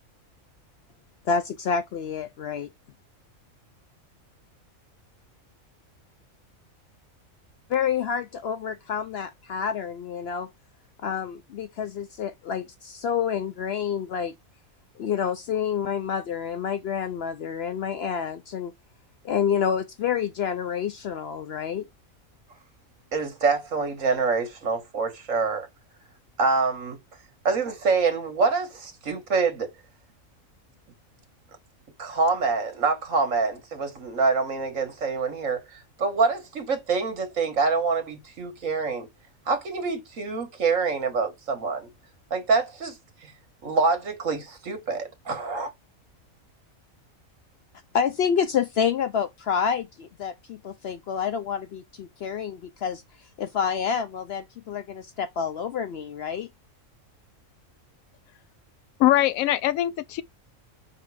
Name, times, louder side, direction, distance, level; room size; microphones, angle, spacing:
voice 1, 1.3-2.7 7.7-10.5 11.0-14.3 15.0-18.7 19.2-21.9 47.9-53.0 53.4-56.5, left 7 dB, 65° left, 0.6 m, -28 dB
voice 2, 23.1-25.7 26.4-27.0 27.5-29.7 32.0-39.1 39.5-41.9 42.3-43.3 43.6-45.7, right 4 dB, 70° right, 1.7 m, -26 dB
voice 3, 59.0-60.2, left 14 dB, 90° left, 1.0 m, -22 dB
5.7 x 3.7 x 4.7 m
omnidirectional pair, 1.4 m